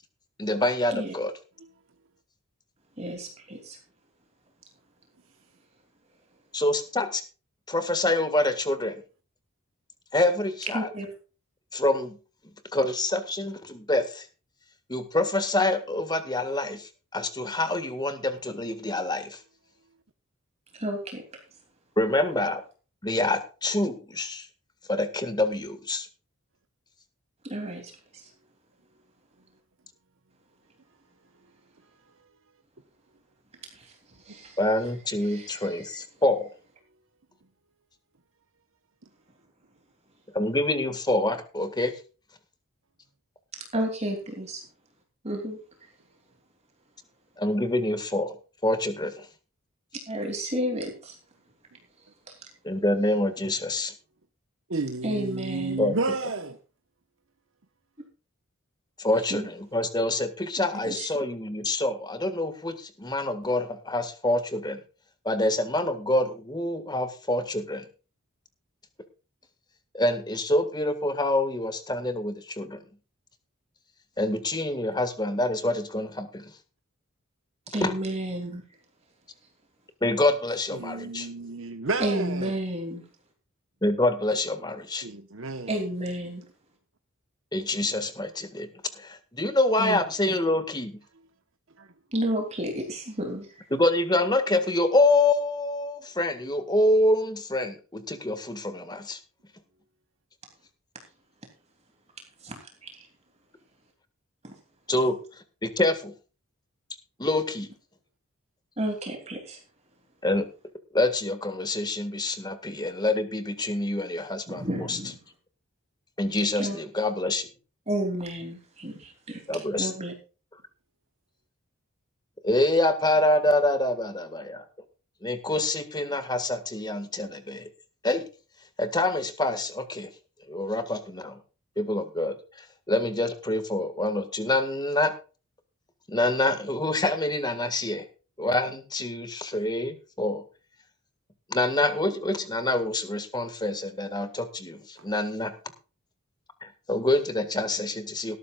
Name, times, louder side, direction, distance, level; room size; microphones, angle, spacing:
voice 1, 0.4-1.3 6.5-7.2 7.7-9.0 10.1-10.9 11.7-12.2 12.7-14.3 14.9-19.4 22.0-22.6 23.0-24.5 24.9-26.1 34.6-36.5 40.3-41.9 47.4-48.3 48.6-49.3 52.6-53.9 55.8-55.9 59.0-64.8 65.3-67.9 69.9-72.8 74.2-76.5 77.8-77.9 80.0-81.3 83.8-85.1 87.5-88.7 89.0-91.0 93.7-99.2 104.9-105.2 105.6-106.1 107.2-107.7 110.2-110.5 110.9-115.0 116.2-117.4 119.5-119.9 122.4-124.7 125.2-127.7 128.0-128.2 128.8-130.1 130.5-131.4 131.8-135.1 136.1-138.1 138.4-140.4 141.5-145.5 146.6-148.4, left 2 dB, 20° left, 1.7 m, -26 dB
voice 2, 3.0-3.8 10.7-11.1 20.7-21.2 27.4-28.3 33.8-33.9 34.2-34.6 35.2-35.8 43.5-44.6 45.2-45.6 50.1-51.1 52.3-52.4 55.0-55.8 59.3-59.5 60.8-61.1 77.7-78.6 82.0-83.0 85.7-86.4 89.8-90.0 92.1-93.5 102.4-103.1 104.4-104.5 108.8-109.6 114.5-115.2 116.6-116.8 117.9-120.1, right 1 dB, 30° right, 2.9 m, -31 dB
voice 3, 54.7-56.6 80.7-82.6 85.0-85.7 91.8-91.9, right 3 dB, 65° right, 1.1 m, -31 dB
18.5 x 13.0 x 2.4 m
head